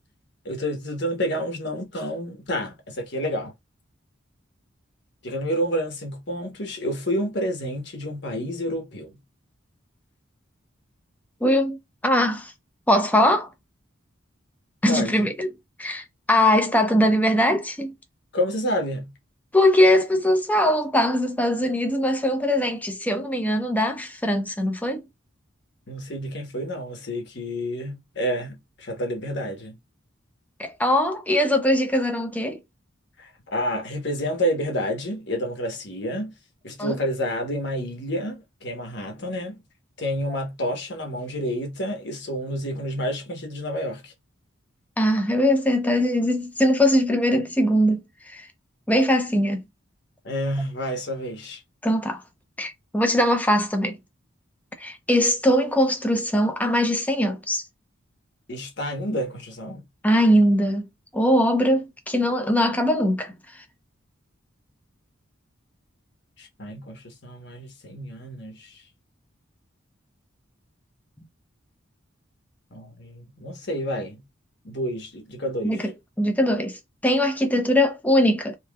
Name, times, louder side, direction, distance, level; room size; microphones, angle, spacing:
voice 1, 0.4-3.5 5.2-9.2 14.9-15.2 18.3-19.1 25.9-29.8 33.2-36.3 36.6-39.6 40.0-44.1 50.2-51.6 58.5-59.8 66.4-68.8 72.7-74.2 74.6-75.9, equal, 55° left, 1.2 m, -29 dB
voice 2, 11.4-12.5 12.9-13.5 14.8-15.5 15.8-17.9 19.5-25.1 30.6-32.6 36.8-37.0 40.3-40.4 45.0-48.5 48.9-49.6 51.8-52.2 52.6-54.0 54.8-57.6 60.0-60.9 61.1-63.6 75.6-78.6, left 1 dB, 10° left, 0.6 m, -21 dB
3.3 x 3.0 x 2.3 m
head